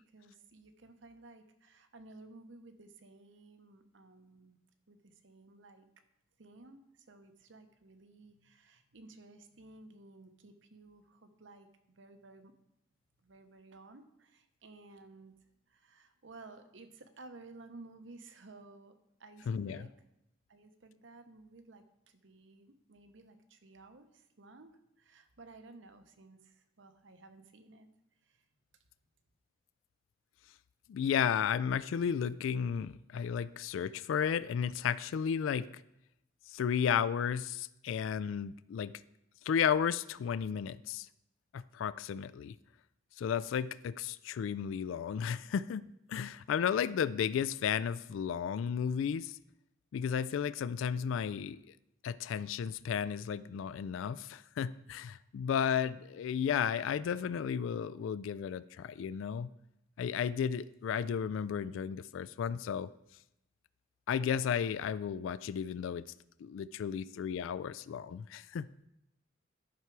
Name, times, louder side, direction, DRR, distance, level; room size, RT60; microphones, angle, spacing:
voice 1, 0.1-4.6 4.9-5.9 6.4-12.5 13.2-15.3 15.7-19.9 20.5-27.9 28.2-28.5, right 3 dB, 70° right, 9 dB, 0.8 m, -55 dB
voice 2, 19.5-19.9 30.9-35.7 36.5-39.0 39.4-41.1 41.5-42.5 43.2-49.4 49.9-51.6 52.0-59.5 60.0-62.9 64.1-66.0 66.4-68.7, left 7 dB, 80° left, 17 dB, 0.3 m, -33 dB
11.0 x 5.9 x 4.6 m, 0.84 s
head